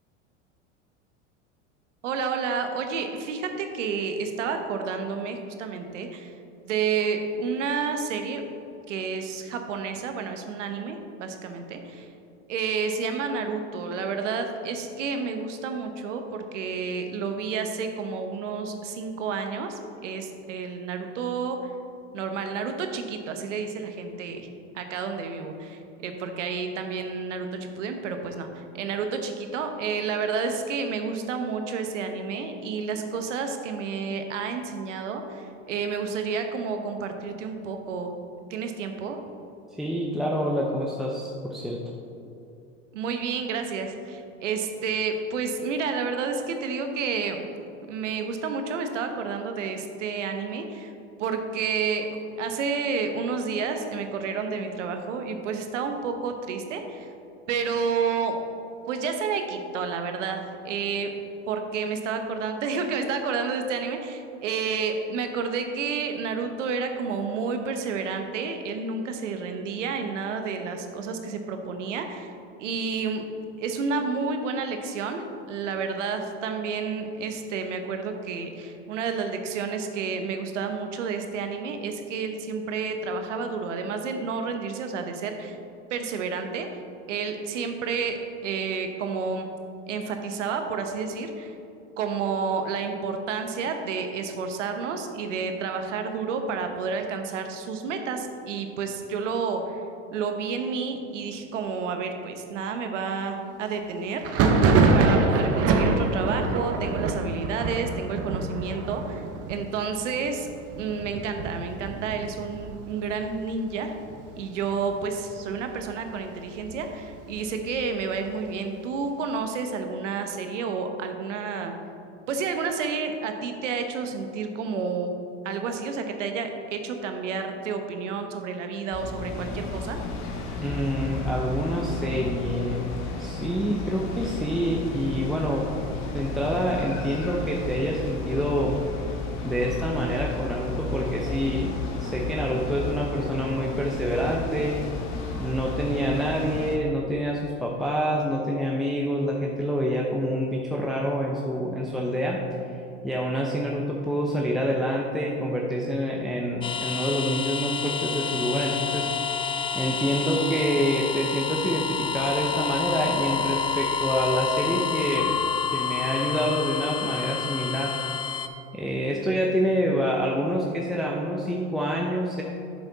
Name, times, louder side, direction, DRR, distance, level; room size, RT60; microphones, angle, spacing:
voice 1, 2.0-8.4 8.9-12.1 12.5-21.7 22.1-24.5 24.7-38.1 38.5-39.2 42.9-47.4 47.9-50.9 51.2-57.1 57.5-58.4 58.9-61.1 61.5-73.3 73.6-85.6 85.9-86.7 87.1-89.5 89.9-91.5 92.0-99.8 100.1-104.2 104.9-110.5 110.8-113.9 114.3-121.7 122.3-125.1 125.4-130.0, right 5 dB, 85° right, 6 dB, 1.0 m, -30 dB
voice 2, 39.8-41.8 130.6-132.8 133.2-135.7 136.1-138.8 139.4-141.7 142.0-144.8 145.4-152.4 153.0-159.1 159.7-165.3 165.7-168.0 168.7-172.4, equal, ahead, -3 dB, 0.8 m, -27 dB
Thunder, 104.2-113.7 114.0-114.7 114.9-115.9 116.3-118.0, right 3 dB, 40° right, 1.0 m, -25 dB
sound 1, 128.9-146.8, left 2 dB, 50° left, 1.4 m, -33 dB
sound 2, 156.6-168.5, left 6 dB, 15° left, 0.3 m, -29 dB
8.0 x 7.0 x 4.0 m, 2.6 s
hypercardioid pair, 95°, 36 cm